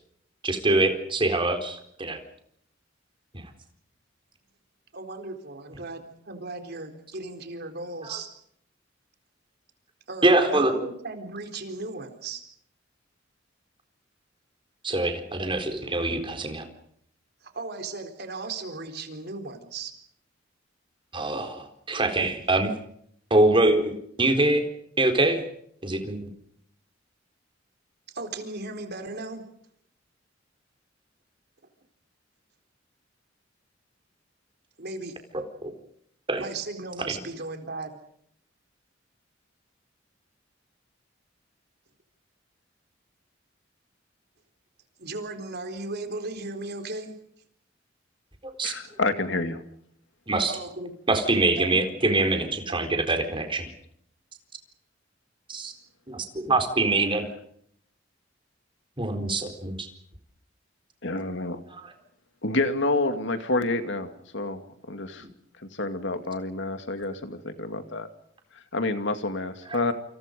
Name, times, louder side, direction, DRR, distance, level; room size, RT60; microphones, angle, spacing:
voice 1, 0.4-2.2 3.3-3.4 8.0-8.2 10.2-10.9 14.8-16.6 21.1-22.7 23.3-24.6 25.0-25.4 25.8-26.3 35.6-35.7 36.3-36.4 37.1-37.2 48.6-48.7 50.3-50.6 51.1-53.6 55.5-55.7 56.1-57.3 59.0-59.9 61.7-61.9 65.2-65.3 69.7-69.8, right 2 dB, 25° right, 6 dB, 4.2 m, -24 dB
voice 2, 4.9-8.3 10.1-12.4 17.4-19.9 28.1-29.4 34.8-35.2 36.4-38.0 45.0-47.2 50.5-50.9 51.5-51.8 52.7-52.9, right 3 dB, 55° right, 5 dB, 4.0 m, -36 dB
voice 3, 48.6-49.6 61.0-61.6 62.4-65.2 65.7-68.1 68.7-69.9, left 2 dB, 65° left, 8 dB, 2.4 m, -28 dB
28.5 x 27.5 x 5.3 m, 0.69 s
head